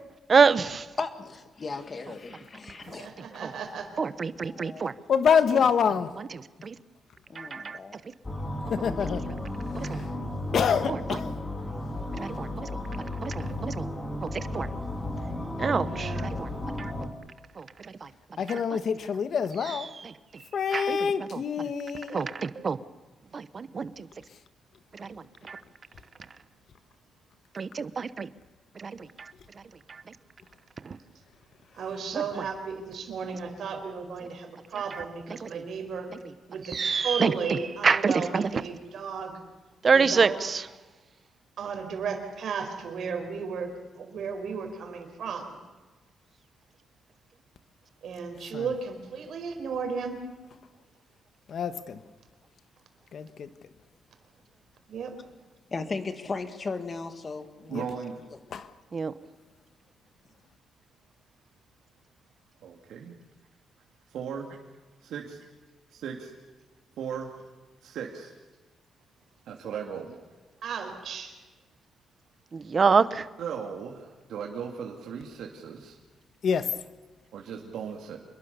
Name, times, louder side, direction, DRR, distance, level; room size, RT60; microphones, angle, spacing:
voice 1, 0.3-0.8 4.0-4.9 6.6-6.7 7.4-7.8 9.7-10.0 12.2-12.7 13.2-13.9 14.5-14.7 15.6-16.3 20.7-21.0 22.1-22.8 23.3-23.9 25.0-25.2 25.5-25.6 27.6-28.3 28.8-29.0 36.7-37.3 37.8-38.4 39.8-40.6 58.9-59.1 72.5-73.2, right 5 dB, 30° right, 14 dB, 0.9 m, -25 dB
voice 2, 1.0-3.4 4.4-4.8 7.3-7.9 55.7-57.9, left 4 dB, 30° left, 9 dB, 1.9 m, -36 dB
voice 3, 2.9-3.9 15.6-16.3 31.7-36.1 36.5-39.4 39.9-40.4 41.6-45.6 48.0-50.2 54.9-55.1 70.6-71.3, right 5 dB, 60° right, 6 dB, 4.5 m, -35 dB
voice 4, 5.1-6.1 8.7-9.2 9.8-10.1 10.5-11.3 18.4-19.9 20.5-22.3 48.5-48.7 51.5-52.0 53.1-53.5 57.7-57.8 58.5-58.7 76.4-76.7, left 7 dB, 50° left, 12 dB, 1.3 m, -26 dB
sound 1, 8.2-17.1, left 1 dB, 15° left, 2.7 m, -34 dB
voice 5, 57.7-58.2 62.6-63.1 64.1-64.6 65.0-65.4 65.9-66.3 67.0-67.3 67.8-68.3 69.5-70.2 73.4-76.0 77.3-78.2, right 7 dB, 80° right, 1 dB, 2.7 m, -37 dB
27.0 x 22.0 x 7.0 m, 1.2 s
wide cardioid pair, 165°, 0 cm